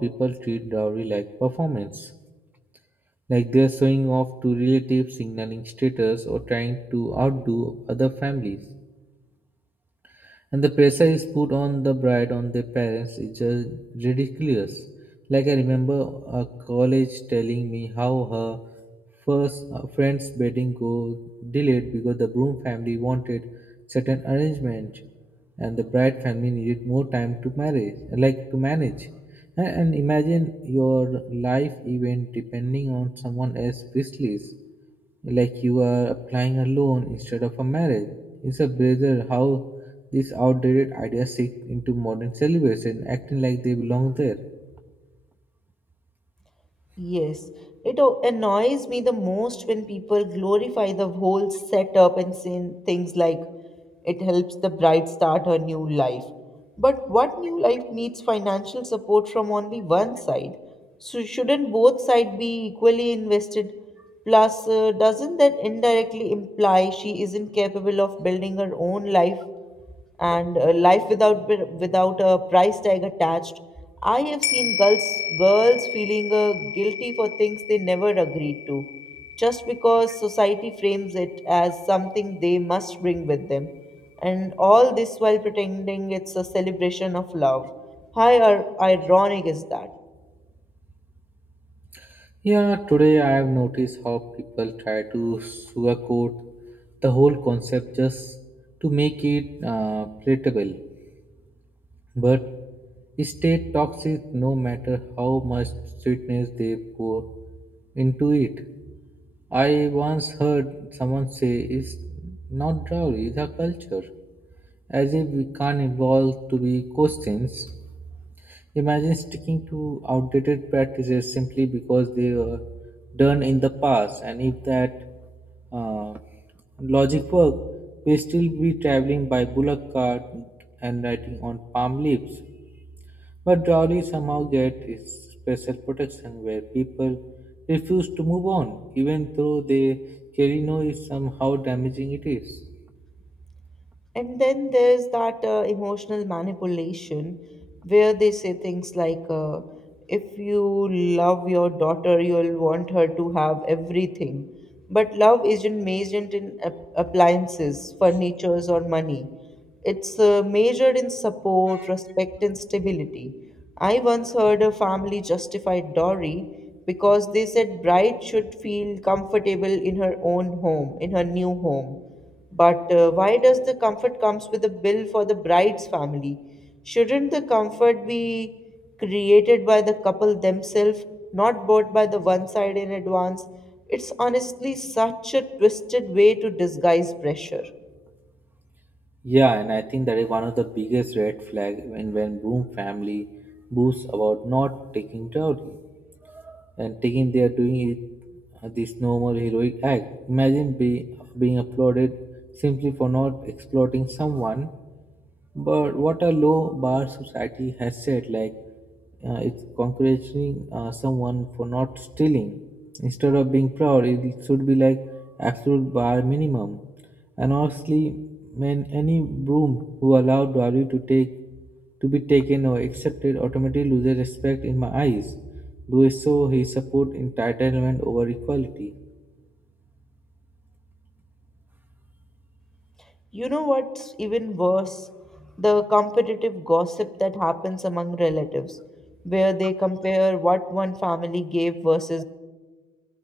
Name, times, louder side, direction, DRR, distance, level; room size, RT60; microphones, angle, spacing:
voice 1, 0.0-2.1 3.3-8.6 10.2-14.8 15.3-18.6 19.3-23.4 23.9-24.9 25.6-29.1 29.3-34.5 35.2-38.1 38.4-39.7 40.1-44.4 91.9-94.2 94.6-96.3 97.0-98.4 98.8-100.7 102.2-102.4 103.2-105.7 106.0-107.2 108.0-108.5 109.5-112.0 112.2-114.1 114.9-117.7 118.4-122.6 123.1-124.9 125.7-126.2 126.8-127.6 128.1-130.4 130.8-132.4 133.5-137.2 137.7-140.0 140.4-142.6 161.7-161.8 189.2-193.2 193.7-195.8 196.3-198.0 198.6-201.0 201.3-202.1 202.5-204.7 205.5-208.5 209.2-212.5 213.0-215.0 215.4-216.8 217.4-218.2 218.5-221.3 222.0-225.3 225.9-228.9, right 2 dB, 10° right, 5 dB, 0.7 m, -23 dB
voice 2, 47.0-47.4 47.8-53.4 54.0-56.2 56.8-60.5 61.0-63.7 64.3-69.4 70.2-73.5 74.0-78.8 79.4-83.7 84.2-87.6 88.2-89.9 144.1-147.3 147.8-149.6 150.1-154.4 154.9-159.3 159.8-163.3 163.8-166.4 166.9-171.9 172.5-176.4 176.9-178.5 179.0-181.0 181.3-183.4 183.9-187.7 233.3-235.0 235.6-238.8 239.2-242.2, left 1 dB, 5° left, 10 dB, 1.2 m, -21 dB
sound 1, 74.4-83.0 83.3-83.4, left 11 dB, 40° left, 1.8 m, -31 dB
21.5 x 14.5 x 4.4 m, 1.3 s
supercardioid pair, 85°, 13 cm